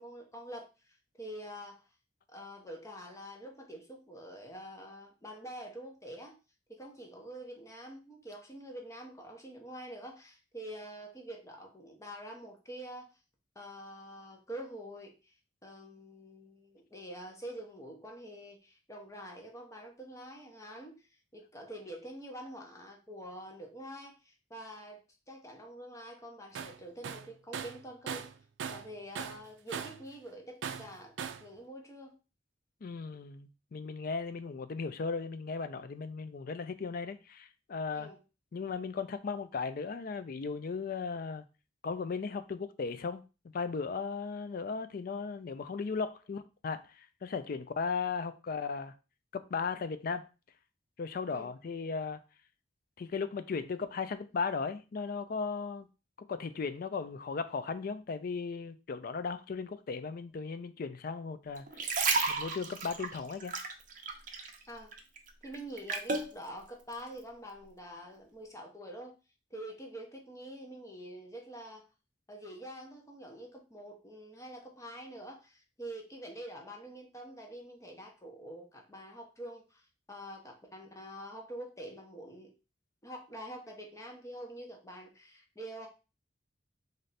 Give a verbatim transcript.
môn công lập thì uh, với cả là lúc mà tiếp xúc với uh, bạn bè ở Trung Quốc tế thì không chỉ có người Việt Nam, không chỉ học sinh người Việt Nam, có học sinh nước ngoài nữa, thì uh, cái việc đó cũng tạo ra một cái uh, cơ hội uh, để uh, xây dựng mối quan hệ rộng rãi các con bạn trong tương lai chẳng hạn, thì có thể biết thêm nhiều văn hóa của nước ngoài, và chắc chắn trong tương lai con bạn sẽ trở thành một cái công dân toàn cầu, có thể uh, giữ thích nghi với tất cả những cái môi trường. Ừ, mình mình nghe thì mình cũng có tìm hiểu sơ rồi, mình nghe bạn nói thì mình mình cũng rất là thích điều này đấy. À, ừ. Nhưng mà mình còn thắc mắc một cái nữa là ví dụ như uh, con của mình ấy học trường quốc tế xong vài bữa nữa thì nó nếu mà không đi du lịch du học à, nó sẽ chuyển qua học uh, cấp ba tại Việt Nam, rồi sau đó ừ. thì uh, thì cái lúc mà chuyển từ cấp hai sang cấp ba đó ấy, nó nó có có có thể chuyển, nó có khó gặp khó khăn gì không? Tại vì trước đó nó đang học chương trình quốc tế và mình tự nhiên mình chuyển sang một, uh, một môi trường cấp ba truyền thống ấy kìa. À, thì mình nghĩ là cái lúc đó cấp ba thì con bạn đã mười sáu tuổi rồi, thì cái việc thích nghi thì mình nghĩ rất là dễ dàng thôi, không giống như cấp một hay là cấp hai nữa. Thì cái vấn đề đó bạn đừng yên tâm, tại vì mình thấy đa số các bạn học trường uh, các bạn uh, học trường quốc tế mà muốn học đại học tại Việt Nam thì hầu như các bạn đều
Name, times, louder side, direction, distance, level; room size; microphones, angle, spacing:
voice 1, 0.0-1.9 2.3-6.4 6.7-13.2 13.5-15.4 15.6-28.3 28.7-31.1 31.4-32.2 37.9-38.2 51.3-51.5 64.7-64.9 65.4-69.1 69.5-71.9 72.3-82.5 83.0-85.9, right 1 dB, 15° left, 0.8 m, -46 dB
Tools, 26.5-26.8 27.0-28.9 29.1-30.1 30.6-31.5, right 7 dB, 80° right, 0.4 m, -39 dB
voice 2, 32.8-38.1 38.5-41.4 41.8-43.2 43.5-48.9 49.3-50.3 51.0-52.2 53.0-55.9 56.3-61.9 62.3-63.5, left 5 dB, 55° left, 0.4 m, -36 dB
sound 1, 61.6-64.6 64.9-66.3 66.9-67.1, right 4 dB, 45° right, 0.7 m, -32 dB
3.3 x 2.6 x 4.0 m
head